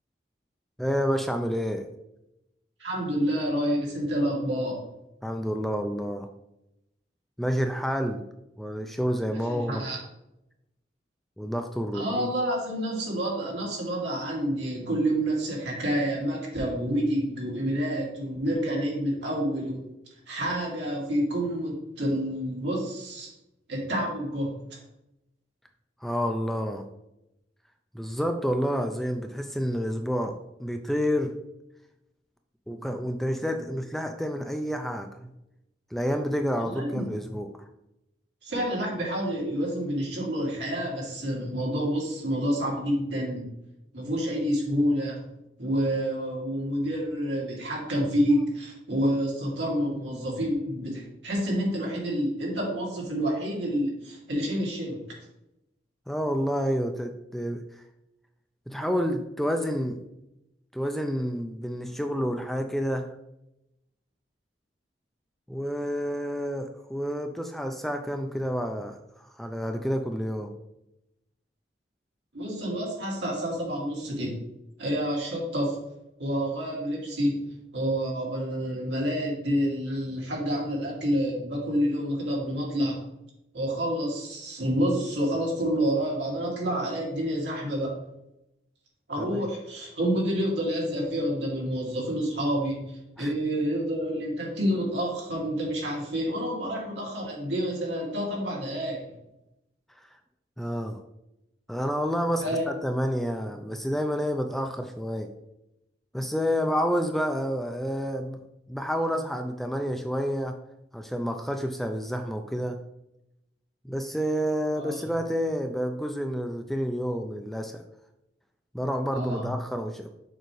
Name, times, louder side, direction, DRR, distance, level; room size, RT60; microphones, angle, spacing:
voice 1, 0.8-1.9 5.2-6.3 7.4-8.2 8.6-9.9 11.4-12.3 26.0-26.8 27.9-30.3 30.6-31.3 32.7-35.3 35.9-37.7 56.1-57.8 58.7-60.0 60.7-63.1 65.5-69.0 69.4-70.5 89.3-89.4 93.2-93.3 100.0-100.1 100.6-101.0 101.7-105.3 106.1-108.4 108.7-110.6 110.9-112.8 113.8-117.8 118.7-120.1, equal, ahead, 5 dB, 0.3 m, -29 dB
voice 2, 2.8-4.8 9.3-10.0 11.9-19.8 20.3-23.3 23.7-24.5 36.6-37.0 38.4-43.5 43.9-45.2 45.6-55.0 72.3-74.4 74.8-75.8 76.2-77.4 77.7-83.0 83.5-88.0 89.1-99.1 102.4-102.6 114.8-115.0 119.1-119.5, equal, 80° right, -3 dB, 2.3 m, -28 dB
6.8 x 4.9 x 3.1 m, 0.86 s
head